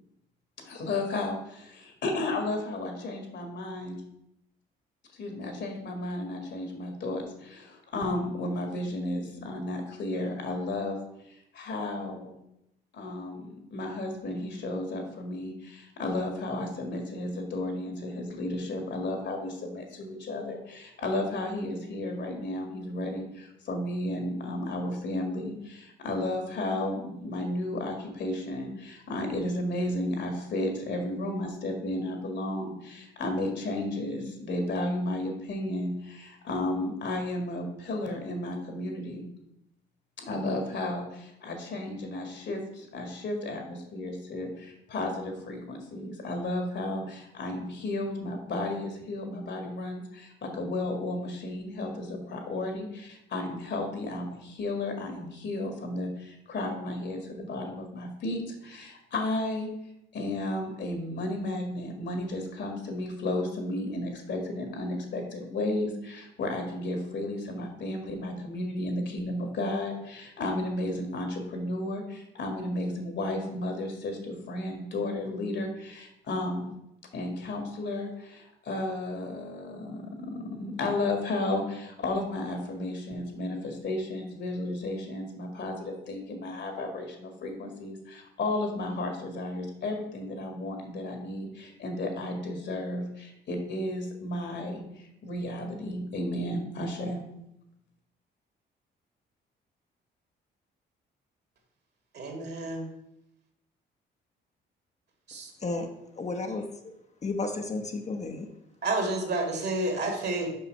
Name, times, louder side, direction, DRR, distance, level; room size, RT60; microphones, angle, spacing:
voice 1, 0.6-4.0 5.2-11.0 11.2-12.4 12.9-39.2 40.2-59.7 60.1-76.7 77.1-97.2, left 1 dB, 60° left, 4 dB, 1.9 m, -33 dB
voice 2, 102.1-102.9 105.3-105.5 108.8-110.5, right 2 dB, 55° right, 4 dB, 1.9 m, -30 dB
voice 3, 106.2-106.9 107.2-108.5, left 3 dB, 35° left, 4 dB, 0.9 m, -32 dB
5.6 x 5.4 x 5.4 m, 0.81 s
cardioid pair, 90°, 20 cm